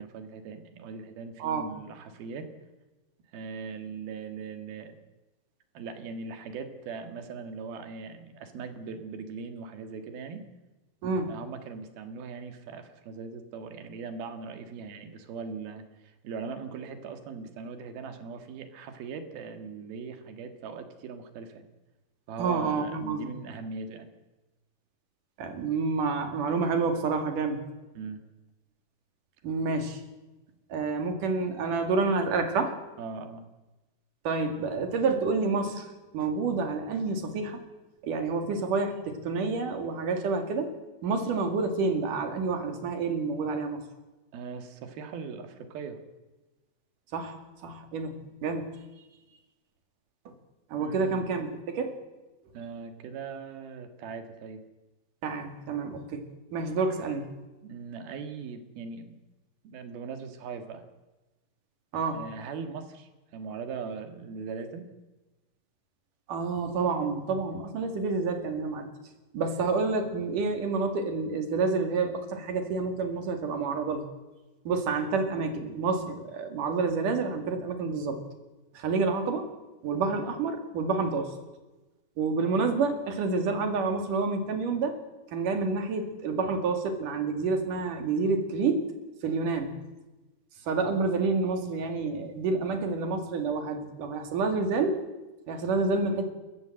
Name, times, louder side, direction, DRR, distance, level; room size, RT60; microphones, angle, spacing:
voice 1, 0.0-2.5 3.3-5.0 5.8-10.4 11.3-21.7 22.3-24.1 28.0-28.2 33.0-33.4 44.3-46.0 50.8-51.3 52.5-54.6 57.6-59.2 59.6-60.8 62.1-64.8, right 5 dB, 90° right, 8 dB, 3.8 m, -40 dB
voice 2, 22.4-23.3 25.4-27.7 29.4-30.0 30.7-32.7 34.3-37.6 38.0-40.7 41.0-43.8 47.1-48.1 48.4-48.8 50.3-50.4 50.7-51.9 55.2-56.3 56.5-57.3 61.9-62.2 66.3-68.9 69.3-74.0 74.7-78.2 78.8-79.5 79.8-81.3 82.2-84.9 85.3-88.9 89.2-89.8 90.7-95.0 95.5-96.3, right 4 dB, 65° right, 6 dB, 3.7 m, -28 dB
29.0 x 14.0 x 7.8 m, 1.1 s
omnidirectional pair, 4.2 m